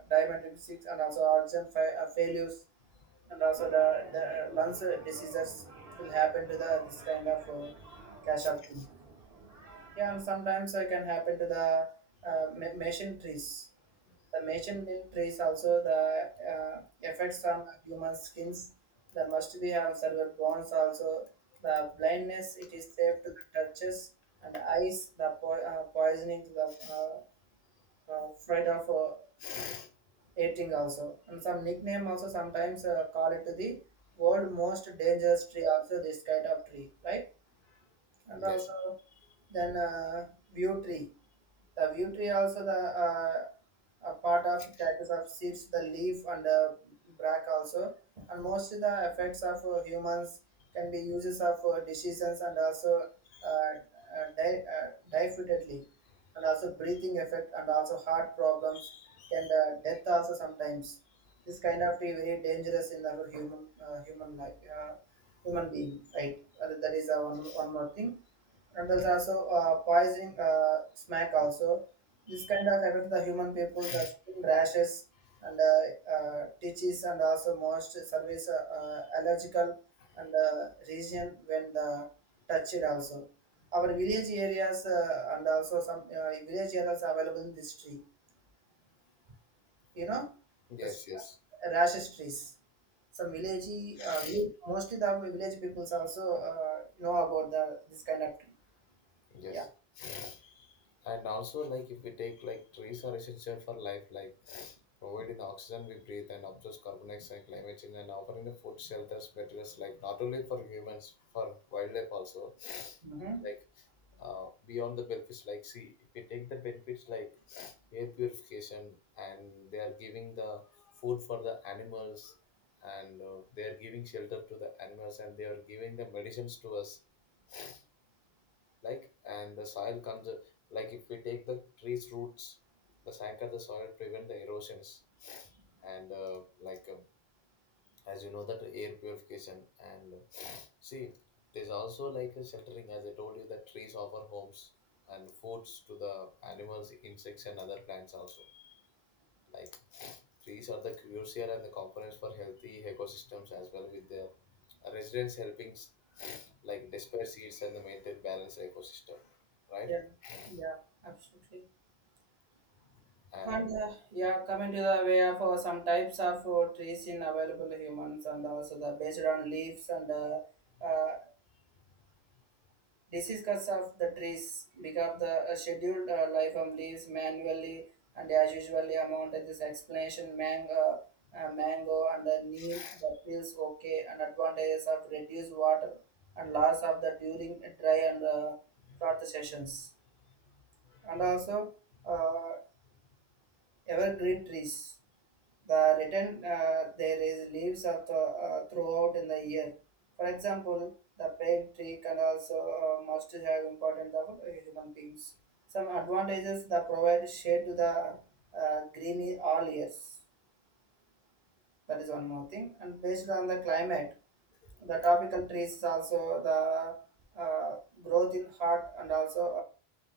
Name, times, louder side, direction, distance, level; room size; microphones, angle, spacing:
voice 1, 0.0-2.6 3.3-5.6 6.0-7.7 8.3-8.9 10.0-13.7 14.3-18.7 19.1-21.3 21.6-23.2 23.5-24.1 24.4-27.2 28.1-29.3 30.4-33.8 34.2-37.2 38.3-38.9 39.5-41.1 41.8-43.5 44.0-50.4 50.7-53.1 53.4-55.8 56.3-58.8 59.3-61.0 61.5-65.0 65.4-68.2 68.7-71.8 72.3-74.1 74.3-75.0 75.4-79.8 80.1-82.1 82.5-83.3 83.7-88.0 89.9-90.3 91.6-92.5 93.2-98.3 99.5-99.6 113.0-113.5 159.9-160.0 160.5-161.2 161.5-161.7 163.4-170.4 170.8-171.2 173.1-177.9 178.1-181.0 181.3-186.0 186.4-188.6 189.0-189.9 191.0-191.7 192.0-192.6 193.9-194.9 195.6-199.8 200.2-205.3 205.7-208.3 208.5-210.0 211.9-214.1 214.8-217.0 217.3-219.6, right 5 dB, 40° right, 0.8 m, -32 dB
voice 2, 2.9-3.4 7.6-8.0 8.4-8.8 14.0-14.3 24.5-24.6 26.7-27.0 28.1-28.3 29.4-29.9 37.7-37.8 38.3-38.7 50.7-50.8 53.3-53.6 56.0-56.4 58.7-59.5 61.2-61.6 65.1-65.5 66.1-66.3 67.4-67.6 72.3-72.6 73.8-74.1 75.3-75.6 80.1-80.3 83.6-83.7 87.8-88.0 90.7-91.4 94.0-94.4 99.3-99.7 100.0-113.0 113.4-113.9 114.2-122.4 122.8-127.0 127.5-127.8 128.8-132.6 133.0-137.0 138.0-141.2 141.5-144.7 145.1-148.8 149.5-154.4 154.8-159.4 159.7-159.9 160.2-160.6 162.8-163.7 182.6-183.0 188.9-189.0 190.3-191.2, left 5 dB, 65° left, 0.8 m, -42 dB
sound 1, 3.6-10.2, right 3 dB, 75° right, 1.0 m, -50 dB
2.5 x 2.3 x 3.5 m
omnidirectional pair, 1.0 m